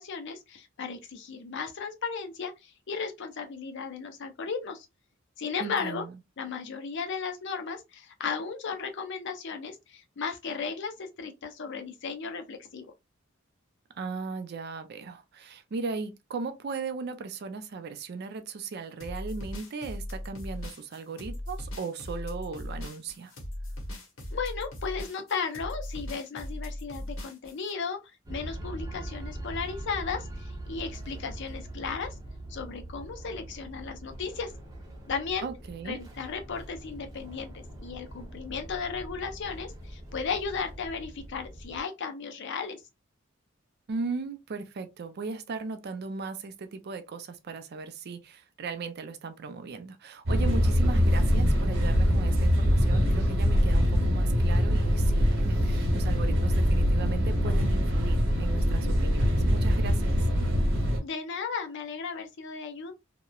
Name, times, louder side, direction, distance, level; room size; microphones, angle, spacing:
voice 1, 0.0-4.9 5.4-6.0 6.4-12.9 24.3-28.0 28.3-32.1 32.5-34.5 35.1-35.5 35.9-42.8 61.0-62.9, left 5 dB, 60° left, 0.5 m, -35 dB
voice 2, 5.6-6.2 13.9-23.3 35.4-36.0 43.9-60.2, right 4 dB, 55° right, 0.4 m, -37 dB
sound 1, 19.0-27.7, left 1 dB, 90° left, 0.9 m, -38 dB
sound 2, 28.2-41.8, right 1 dB, 15° right, 0.8 m, -42 dB
sound 3, 50.3-61.0, equal, 75° right, 1.1 m, -23 dB
2.8 x 2.1 x 2.3 m
head